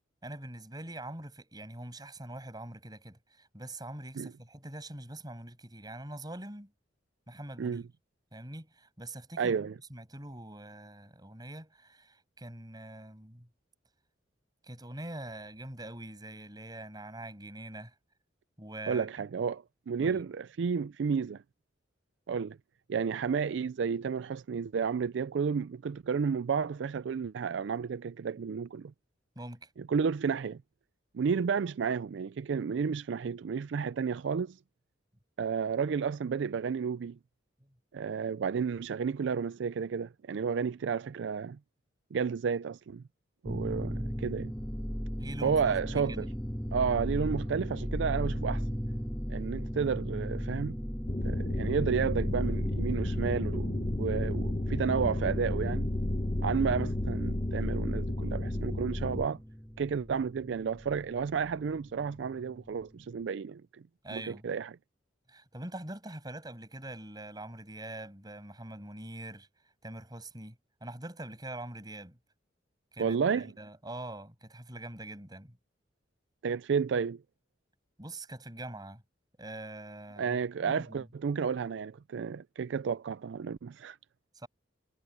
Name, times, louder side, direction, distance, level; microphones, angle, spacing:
voice 1, 0.2-6.7 7.3-7.8 8.3-9.6 9.9-13.5 14.6-17.9 18.6-19.1 20.0-20.2 29.4-29.7 45.2-46.3 64.0-64.5 65.3-69.5 69.8-70.6 70.8-72.2 72.9-75.6 78.0-79.0 79.4-81.1 84.3-84.5, right 1 dB, 20° right, 7.2 m, -44 dB
voice 2, 9.4-9.7 18.9-21.4 22.3-22.6 22.9-28.9 29.8-30.6 31.1-34.6 35.4-37.2 37.9-41.6 42.1-43.0 43.4-44.5 45.4-46.3 46.7-48.7 49.3-50.8 51.2-55.9 56.4-59.4 59.8-63.6 64.1-64.7 73.0-73.5 76.4-77.2 80.2-84.0, right 6 dB, 70° right, 0.4 m, -31 dB
sound 1, 43.5-63.0, equal, 5° left, 2.9 m, -38 dB
sound 2, 51.1-59.3, left 1 dB, 30° left, 1.0 m, -32 dB
head